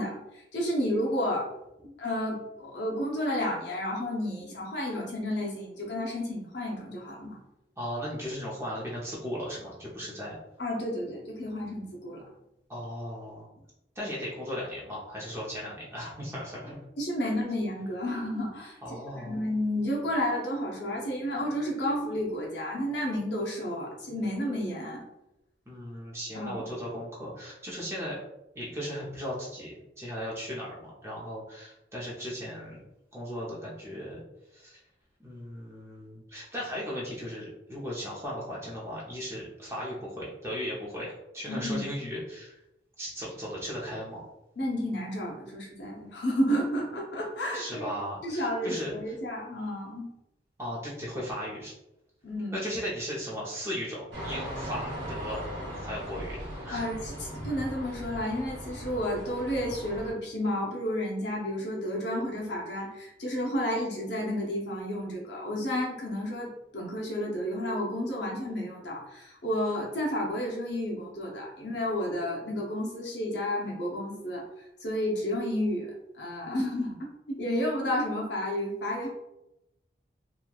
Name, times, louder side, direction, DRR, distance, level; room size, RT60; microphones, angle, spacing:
voice 1, 0.0-1.5 2.0-7.4 10.6-12.2 17.0-18.8 19.2-25.0 26.3-26.6 41.5-41.9 44.6-47.9 48.2-50.1 52.2-52.6 56.7-74.4 74.8-77.0 77.3-79.1, left 1 dB, 70° left, -2 dB, 0.7 m, -31 dB
voice 2, 7.8-10.4 12.7-13.5 14.0-16.8 18.8-19.4 25.7-28.2 28.6-32.8 33.1-34.2 34.5-34.8 35.2-42.6 43.0-44.2 47.5-48.9 50.6-51.7 52.5-55.4 55.8-56.4 56.6-56.8, equal, 15° right, -6 dB, 0.7 m, -37 dB
sound 1, 54.1-60.1, equal, 75° right, 1.5 m, -38 dB
3.1 x 2.3 x 2.3 m, 0.90 s
head